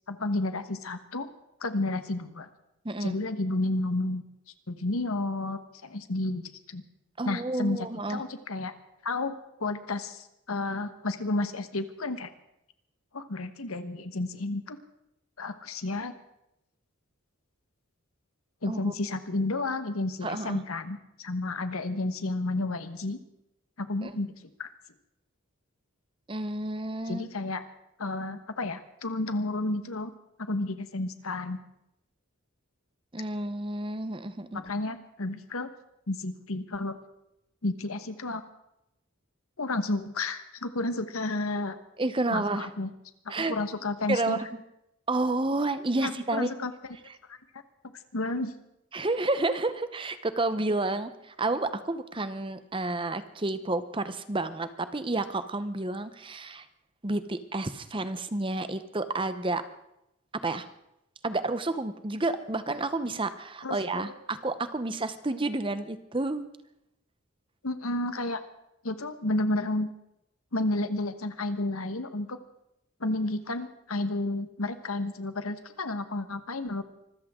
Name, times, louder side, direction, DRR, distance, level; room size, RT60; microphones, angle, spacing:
voice 1, 0.1-1.3 1.6-2.5 3.0-4.2 4.7-6.4 6.7-6.8 7.2-8.7 9.0-12.3 13.1-14.8 15.4-16.1 18.6-23.2 23.8-24.7 27.1-27.6 28.0-30.1 30.4-31.6 34.5-35.7 36.1-36.9 37.6-38.4 39.6-41.8 42.3-42.9 43.2-44.4 46.0-46.7 47.3-47.4 48.1-48.5 63.6-64.2 67.6-68.4 68.8-69.9 70.5-72.4 73.0-76.8, left 2 dB, 80° left, 10 dB, 1.4 m, -31 dB
voice 2, 2.8-3.1 7.2-8.2 18.6-18.9 20.2-20.6 24.0-24.1 26.3-27.3 33.1-34.6 42.0-42.7 43.3-43.6 44.1-44.5 45.1-46.5 48.9-56.7 57.0-59.6 60.4-60.7 61.2-66.5, right 2 dB, 25° right, 12 dB, 0.8 m, -30 dB
24.5 x 14.5 x 3.7 m, 0.83 s
head